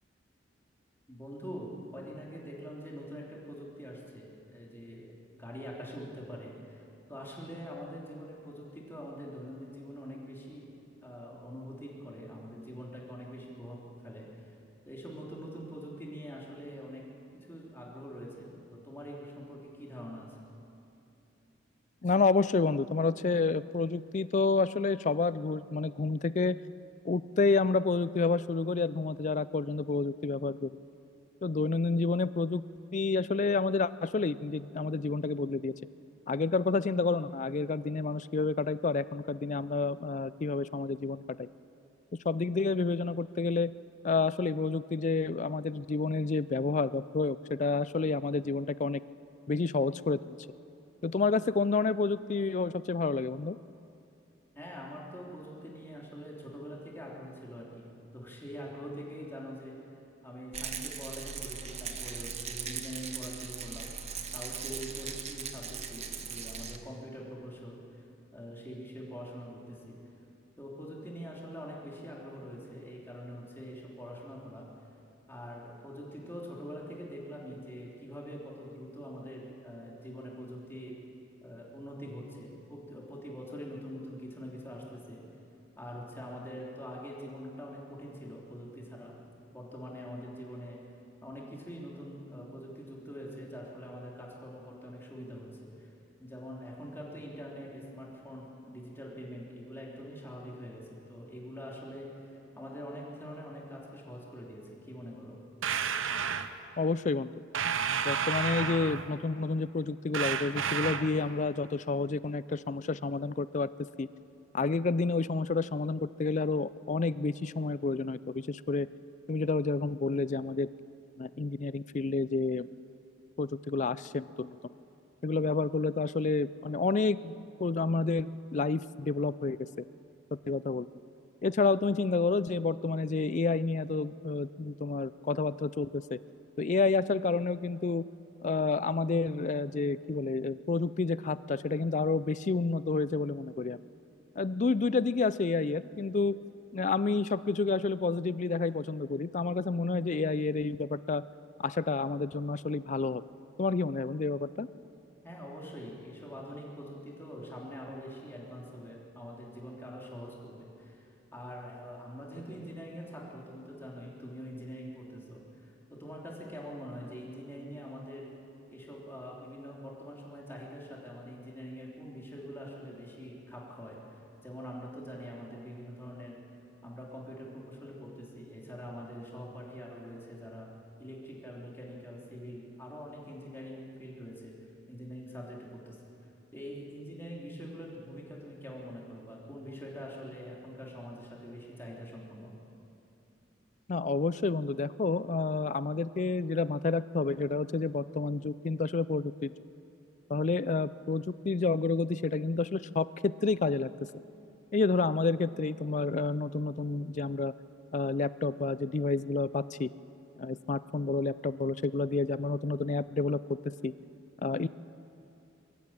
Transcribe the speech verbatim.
বন্ধু, কয়দিন আগে দেখলাম যে নতুন একটা প্রযুক্তি আসছে, এই যে গাড়ি আকাশে উঠতে পারে। তো আসলে আমাদের জীবনে প্রযুক্তি তো আমাদের দৈনন্দিন জীবনে অনেক বেশি আহ, অনুভূতি করে, আমাদের জীবনটাকে অনেক বেশি প্রভাব ফেলে। তো এইসব নতুন নতুন প্রযুক্তি নিয়ে আসলে অনেক কিছু আগ্রহ রয়েছে। তো তোমার এই সম্পর্কে কি ধারণা আছে? না না, অবশ্যই বন্ধু। তোমার হচ্ছে প্রযুক্তি তো আসলে সবার ঘু- মানে ঘুম থেকে উঠতেই আমরা প্রযুক্তি ব্যবহার শুরু করি, আর ঘুমাতে যাওয়ার আগ পর্যন্ত প্রযুক্তি ব্যবহার করি। তো দৈনন্দিন জীবনে প্রযুক্তি আসলে আমাদের আসলেই যে আমাদের জীবনটাকে বদলে দিয়েছে। আগেরকার কথা চিন্তা করো না, আগেরকার দিনে মানুষ কিভাবে কাটাইতো আর এখনকার দিনে আমরা আহ, কিভাবে সমাজে জীবন কাটাই। তো সব দিক থেকে বিবেচনা করতে গেলে আহ, আসলে প্রযুক্তির যে আমাদের জীবনের যে ব্যবহার বা প্রয়োগ, সেটা আসলেই আমাদের জীবনটাকে অনেক বেশি সহজ করে তুলছে। তো তোমার কাছে কোন ধরনের প্রযুক্তি ও সবচেয়ে ভালো লাগে বন্ধু? হ্যাঁ, আমার তো প্রযুক্তি নিয়ে আসলে ছোটবেলা থেকে আগ্রহ ছিল আর কি। তো সেই আগ্রহ থেকেই জানো যে আমি সায়েন্সে পড়ালেখা করেছি, তারপরে হচ্ছে ইঞ্জিনিয়ারিং পড়া শুরু করলাম। তাও সেই পড়েছি সাবজেক্টে, যে আমাদের কম্পিউটার প্রকৌশল, আহ, সেই বিষয়ে পড়াশোনা করতেছি। তো প্রযুক্তি নিয়ে আসলে অনেক বেশি আগ্রহ রয়েছে, এই কারণে হচ্ছে এইসব পড়াশোনা করা। আর প্রযুক্তি তো ছোটবেলা থেকে দেখলামই যে কিভাবে কত দ্রুত আমাদের আহ, জীবনে প্রযুক্তি আহ, উন্নতি হচ্ছে। প্রতি প্রতি বছরই নতুন নতুন কিছু না কিছু আসতেছে। আর হচ্ছে আমাদের তো আগে জীবনটা অনেক কঠিন ছিল প্রযুক্তি ছাড়া। বর্তমানে আমাদের জীবনে অনেক কিছুই নতুন আহ, প্রযুক্তি যুক্ত হয়েছে, যার ফলে আমাদের কাজকর্ম করতে অনেক সুবিধা হচ্ছে। যেমন এখনকার তো ইন্টারনেট, স্মার্টফোন, ডিজিটাল পেমেন্ট এগুলো একদমই স্বাভাবিক হয়ে গেছে। তো এগুলো আসলে আমাদের অনেক ধরনের অনেক কাজকে সহজ করে দিয়েছে, কি মনে করো? অবশ্যই বন্ধু। বর্তমানে এই যে নতুন নতুন যে প্রযুক্তিগুলো, এই প্রযুক্তিগুলো দিয়ে আমরা যত সহজে কোনো একটা সমস্যার সমাধান করতে পারতেছি, আগেকার দিনে ওই সমস্যাটা সমাধান করতে গেলে আরো অনেক বেশি সময়ের প্রয়োজন হতো। বিশেষ করে তুমি যেটা যেরকম বললে যে আমাদের ইঞ্জিনিয়ারিং ফিল্ডে যে প্রযুক্তিগুলো আসছে নতুন নতুন, এগুলো ব্যবহার করলে তো আসলে মানে অনেক প্র- আমাদের লাইফ ডেভেলপ হয়ে গেছে, সত্যি কথা বলতে। এছাড়াও তুমি চিন্তা করো যে বর্তমানে যে এআই নিয়ে এত আহ, তোমার কথাবার্তা চলতেছে। তো এআই আসার কারণেও কিন্তু আহ, আমাদের আহ, যে কি বলে আহ, প্রযুক্তি যে খাতটা, সেটা কিন্তু আরো বেশি উন্নত হয়েছে বলে মনে করি আমি। আহ, দুই দুইটা দিকে আছে এআই এর, কিন্তু আহ, আমি সবকিছুকে আসলে পজিটিভলি দেখাই পছন্দ করি। তো আমার কাছে মনে হয় যে এআই এর এই ব্যাপারটা আসাটা আমাদের জন্য আসলে ভালো হবে। তোমার কি মনে হয় বন্ধু এই ব্যাপারটা? হ্যাঁ, অবশ্যই এইসব আধুনিক প্রযুক্তি তো সামনে আরো বেশি অ্যাডভান্স হবে, আমাদের জীবনকে আরো সহজ করবে। আর আহ, আমরা যেহেতু ইঞ্জিনিয়ারিং এর ছাত্র, তুমি তো জানোই, তুমিও ইঞ্জিনিয়ারিং পড়তেছো। তো তোমার কাছে কেমন মনে হয় যে ইঞ্জিনিয়ারিং এ আমাদের এসব আহ, বিভিন্ন বর্তমান সময়ে চাহিদার সাথে আমাদের ইঞ্জিনিয়ারিং এর কোন বিষয়গুলো আসলে বেশি খাপ খাওয়ায়? যেমন আমরা তো জানি আমাদের বিভিন্ন ধরনের, আমরা কম্পিউটার প্রকৌশলে পড়তেছি, এছাড়া আমাদের সহপাঠী আরো রয়েছে যারা ইলেকট্রিক্যাল, মেকানিক্যাল, সিভিল, আরো অনেক ইঞ্জিনিয়ারিং ফিল্ড রয়েছে, ইঞ্জিনিয়ারিং সাবজেক্টে পড়তেছে। তো এই ইঞ্জিনিয়ারিং বিষয়গুলোর ভূমিকা তুমি কেমন মনে করো, বা কোন বিষয়টা আসলে এখনকার সমাজের সাথে বেশি চাহিদা সম্পন্ন? না, অবশ্যই বন্ধু। দেখো, আহ, আমাদেরকে যেটা মাথায় রাখতে হবে সেটা হচ্ছে যে বর্তমান যুগ কিন্তু আসলে প্রযুক্তির যুগ। তাহলে আহ, প্রযুক্তির যে অগ্রগতি, সেটা কিন্তু আসলে সব ক্ষেত্রেই কাজে লাগতেছে। এই যে ধরো আমাদের ক্ষেত্রেই তোমার আহ, নতুন নতুন যে আমরা ল্যাপটপ বা যে ডিভাইস গুলো পাচ্ছি, স্মার্টফোন বলো ল্যাপটপ বলো, সেগুলো দিয়ে যে আমরা নতুন নতুন অ্যাপ ডেভেলপ করতেছি,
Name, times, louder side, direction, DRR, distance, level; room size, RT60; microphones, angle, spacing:
voice 1, 1.1-5.1 5.3-6.8 7.1-10.7 11.0-14.5 14.8-17.0 17.4-20.5 54.5-59.7 60.2-63.9 64.3-67.8 68.3-70.0 70.6-74.7 75.3-81.0 81.4-85.2 85.8-89.1 89.5-90.8 91.2-95.9 96.2-105.4 155.2-168.3 168.7-176.4 176.8-180.7 181.0-184.5 184.9-186.1 186.5-192.5, equal, 10° left, -4 dB, 3.3 m, -44 dB
voice 2, 22.0-26.6 27.0-30.7 31.4-32.6 32.9-35.7 36.3-41.5 42.3-43.7 44.0-49.0 49.5-50.4 51.0-53.6 106.8-107.3 108.0-113.7 114.0-114.1 114.5-118.9 119.3-120.7 121.2-122.7 123.4-124.6 125.2-129.7 130.5-130.9 131.4-136.2 136.6-138.0 138.4-143.8 144.4-146.4 146.7-151.2 151.6-153.2 153.6-154.7 193.9-199.5 200.3-203.9 204.7-207.5 207.9-209.9 210.4-213.9 214.4-214.7, left 4 dB, 40° left, 17 dB, 0.4 m, -29 dB
Rattle, 60.5-66.8, right 6 dB, 35° right, 1.1 m, -39 dB
sound 1, 105.6-106.5 107.5-109.1 110.1-111.2, right 7 dB, 85° right, 0.8 m, -31 dB
22.5 x 14.5 x 8.8 m, 2.8 s
head